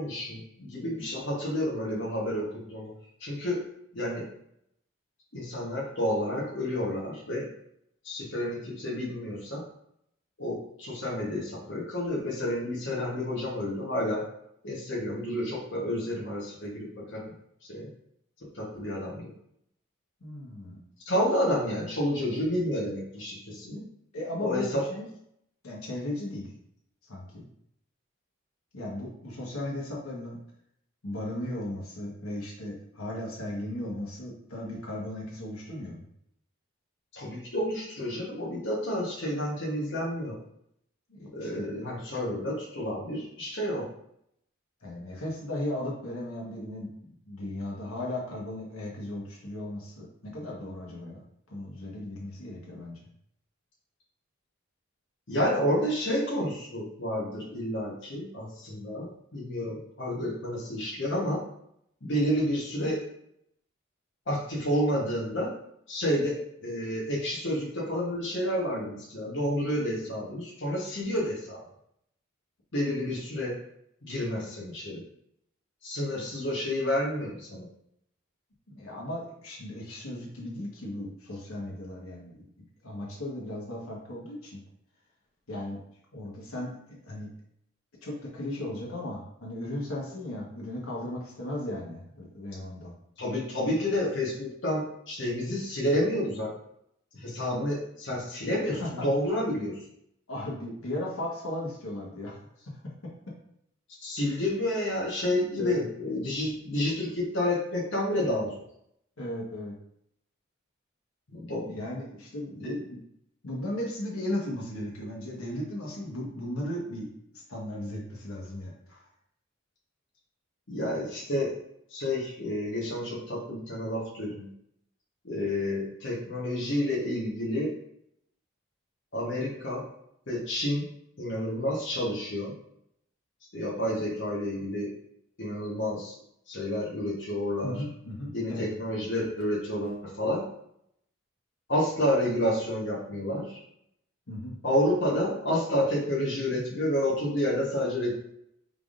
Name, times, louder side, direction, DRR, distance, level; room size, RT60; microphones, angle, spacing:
voice 1, 0.0-2.9 3.2-3.7 3.9-4.3 5.3-7.5 8.0-9.6 10.4-14.2 14.6-17.3 17.7-17.9 18.5-19.3 21.1-23.8 24.4-24.8 37.1-40.3 41.3-43.9 55.3-61.4 62.0-63.0 64.3-65.5 65.9-71.6 72.7-73.6 74.0-75.0 75.8-77.7 93.2-96.5 97.1-99.8 104.0-108.5 111.3-111.8 112.6-112.8 120.7-121.6 121.9-124.5 125.2-127.8 129.1-129.8 130.3-130.9 131.2-132.5 133.5-134.9 135.4-136.1 136.5-137.8 138.3-140.4 141.7-143.6 144.6-148.1, left 1 dB, 55° left, -5 dB, 1.0 m, -30 dB
voice 2, 20.2-20.8 24.1-25.0 25.6-26.5 27.1-27.4 28.7-30.4 31.0-36.0 41.1-41.7 44.8-46.9 47.2-51.2 51.5-53.0 78.7-82.4 82.8-84.6 85.5-85.8 86.1-87.3 88.0-92.9 98.7-99.0 100.3-102.8 103.0-103.1 104.2-104.4 105.6-105.9 109.2-109.7 111.7-113.0 113.4-119.0 137.6-138.7 144.3-144.5, left 1 dB, 85° left, -2 dB, 1.2 m, -36 dB
5.1 x 3.4 x 2.5 m, 0.73 s
head